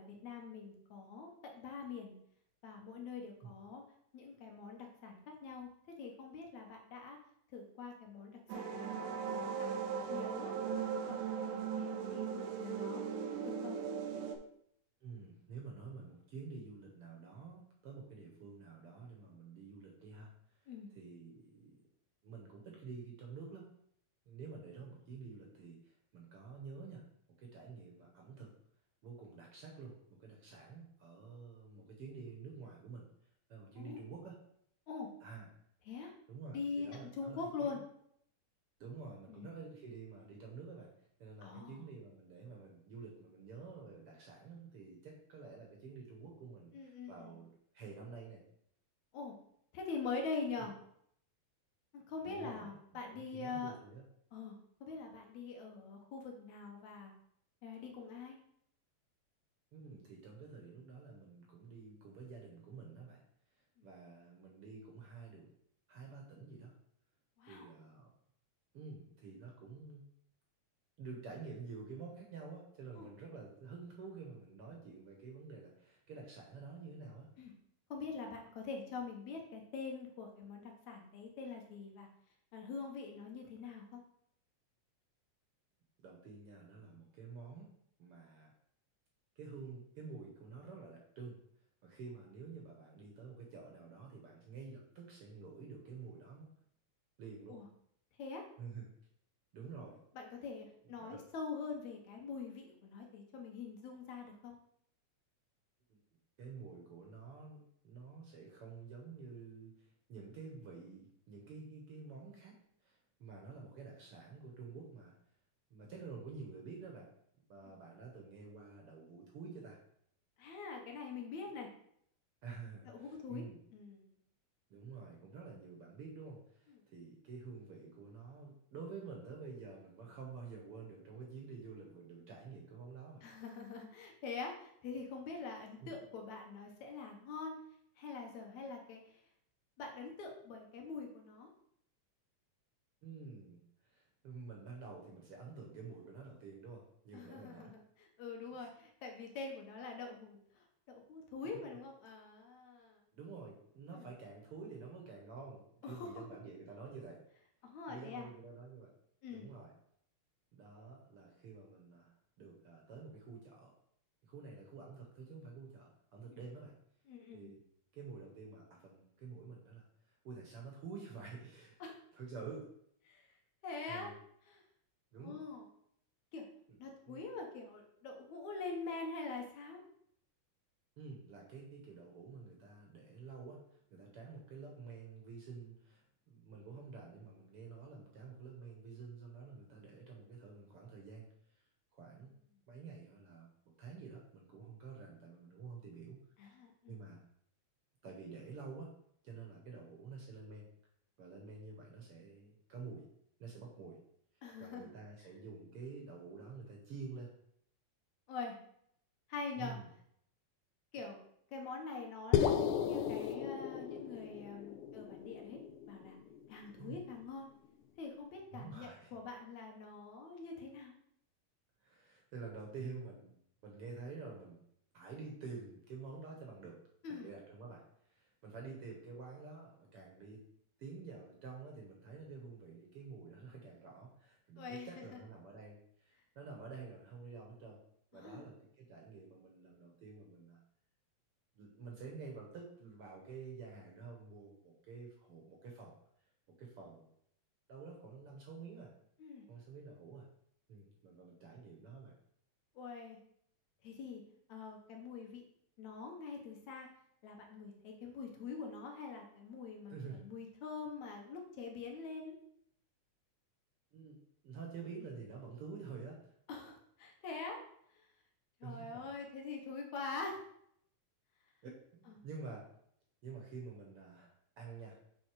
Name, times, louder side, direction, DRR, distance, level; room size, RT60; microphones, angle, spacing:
voice 1, 0.0-2.1 2.6-3.8 4.1-5.7 6.0-7.2 7.5-9.7 10.1-13.1 13.5-13.8 20.7-20.9 33.8-34.0 34.9-35.1 35.9-36.1 36.5-37.8 39.3-39.5 41.4-41.8 46.7-47.4 49.1-49.3 49.7-50.8 51.9-53.8 54.3-57.1 57.6-58.4 63.8-63.9 67.4-67.7 72.9-73.1 77.4-77.5 77.9-82.1 82.5-84.0 97.5-97.7 98.2-98.5 100.2-104.6 117.6-117.8 120.4-121.7 122.9-123.5 123.7-124.1 126.7-126.8 133.2-137.6 138.0-139.2 139.8-141.5 147.1-153.0 153.9-154.1 155.8-156.2 157.6-158.3 159.2-159.5 166.3-166.4 167.1-167.5 171.8-172.0 173.1-173.3 173.6-174.1 174.5-174.6 175.2-175.7 176.3-176.5 176.8-179.8 196.4-197.0 204.4-204.9 208.3-208.6 209.3-209.8 210.9-211.2 211.5-212.5 212.9-216.2 216.5-217.5 218.0-221.0 227.0-227.3 234.6-235.2 238.1-238.4 249.2-249.5 252.8-253.2 253.8-254.2 254.5-255.4 255.8-256.9 257.2-262.4 266.5-267.6 267.9-268.1 268.6-270.4 272.1-272.2, left 4 dB, 70° left, 2 dB, 2.4 m, -45 dB
sound 1, 8.5-14.4, right 7 dB, 85° right, 2.4 m, -38 dB
voice 2, 15.0-21.8 22.2-23.7 24.3-27.0 27.4-28.5 29.0-33.1 33.5-34.4 35.2-35.5 36.3-37.8 38.8-40.9 41.2-47.5 47.7-48.4 50.6-50.7 52.3-52.8 53.1-54.0 59.7-63.2 63.8-65.5 65.9-66.7 67.5-68.1 68.7-70.1 71.0-77.3 86.0-87.7 88.0-88.5 89.4-91.4 91.8-96.5 97.2-97.6 98.6-98.9 99.5-100.0 101.0-101.2 105.9-106.0 106.4-112.6 112.8-115.1 115.7-117.1 117.5-119.8 122.4-123.6 124.7-133.3 135.8-136.0 143.0-147.7 148.5-148.7 153.1-157.2 157.9-158.9 159.3-159.7 160.5-163.7 164.2-166.7 167.3-167.6 167.9-171.8 172.1-172.7 173.9-174.1 175.1-175.5 177.1-177.2 181.0-191.3 191.6-191.7 191.9-192.3 192.7-196.6 196.9-197.2 198.0-198.9 199.2-200.7 201.2-203.1 203.4-204.0 204.6-207.3 209.6-209.9 216.8-217.0 218.5-219.2 221.8-223.3 223.6-224.6 224.9-226.8 227.1-230.5 230.8-237.8 238.1-240.6 241.6-245.9 246.6-247.1 247.7-248.9 249.5-250.3 250.7-252.2 259.9-260.2 263.9-264.2 264.4-266.3 268.6-269.1 271.6-272.7 273.2-275.0, right 5 dB, 60° right, 0 dB, 1.8 m, -50 dB
sound 2, 212.3-216.7, left 9 dB, 85° left, 2.1 m, -35 dB
7.5 x 4.3 x 4.8 m, 0.69 s
omnidirectional pair, 3.5 m